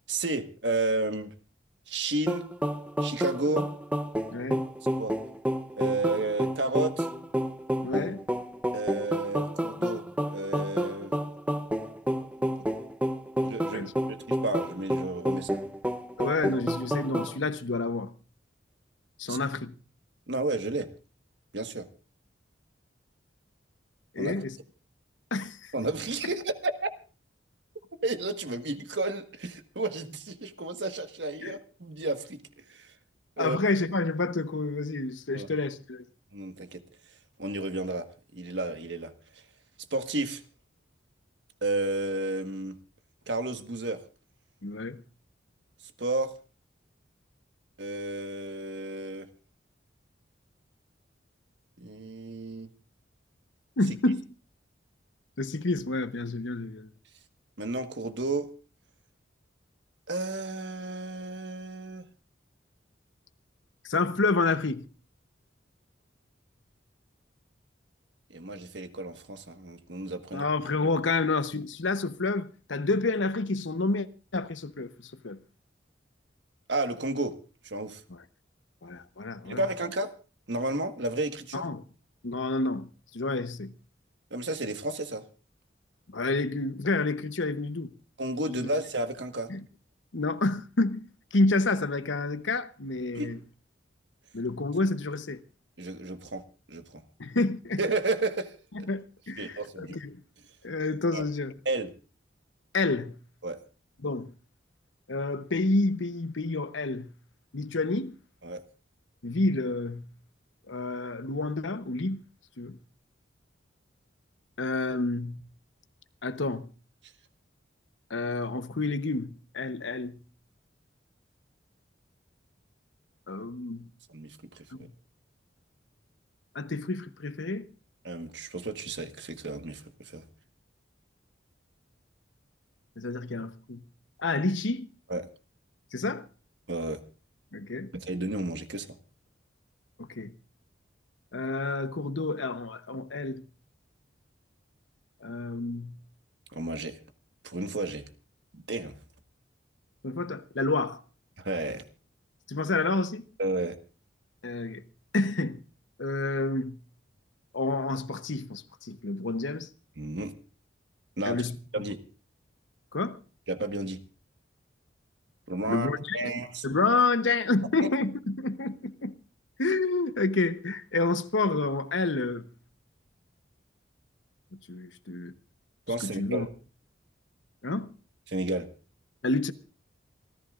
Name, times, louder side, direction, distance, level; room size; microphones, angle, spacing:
voice 1, 0.1-1.3 1.9-2.5 3.0-3.7 4.9-5.1 5.8-7.1 8.7-11.1 13.4-15.6 19.3-19.4 20.3-20.9 21.5-21.9 24.2-24.3 25.7-26.9 28.0-32.4 32.7-32.9 33.4-33.6 35.3-35.5 36.3-36.8 37.4-39.1 39.9-40.4 41.6-42.7 43.3-44.0 46.0-46.3 47.8-49.3 51.8-52.7 57.6-58.5 60.1-62.1 68.3-70.5 76.7-77.4 77.6-78.0 79.4-80.1 80.5-81.7 84.3-85.2 88.2-89.5 93.1-93.4 95.8-96.4 96.7-97.0 97.8-98.9 99.4-100.0 101.1-101.2 101.6-101.9 103.4-103.6 108.4-108.6 124.1-124.9 128.0-130.2 135.1-135.3 136.7-137.0 137.9-139.0 146.5-147.0 147.4-148.0 148.5-148.9 151.4-151.8 153.4-153.8 160.0-160.3 161.2-161.4 161.7-162.0 163.5-164.0 165.5-166.6 175.9-176.5 178.3-178.7, right 2 dB, 70° right, 1.6 m, -32 dB
sound 1, 2.3-17.4, equal, 5° right, 0.8 m, -30 dB
voice 2, 4.3-4.6 7.8-8.2 13.7-13.9 16.2-18.1 19.2-19.7 24.1-24.6 25.3-25.7 31.4-31.5 33.4-36.0 44.6-45.0 53.8-54.2 55.4-56.9 63.8-64.9 70.3-74.1 74.3-75.4 78.1-78.2 78.8-79.6 81.5-81.8 82.2-82.9 83.1-83.7 86.1-87.9 88.5-88.7 89.5-89.6 90.1-91.1 91.3-93.4 94.3-95.4 97.2-97.8 98.7-100.2 100.6-101.5 102.7-103.2 104.0-104.3 105.1-107.1 107.5-108.1 109.2-110.1 110.7-112.2 112.6-112.8 114.6-115.4 116.2-116.7 118.1-120.2 123.3-123.9 126.5-127.7 133.0-133.8 134.2-134.9 135.9-136.3 137.5-137.9 140.0-140.3 141.3-143.4 145.2-146.0 150.0-151.0 152.5-153.2 154.4-154.8 155.1-155.6 156.0-156.8 157.5-159.7 161.2-161.6 162.9-163.2 165.7-166.2 166.6-169.1 169.6-172.5 174.7-175.3 176.0-176.5 177.6-177.9 179.2-179.5, left 3 dB, 85° left, 1.0 m, -29 dB
27.0 x 14.5 x 2.5 m
head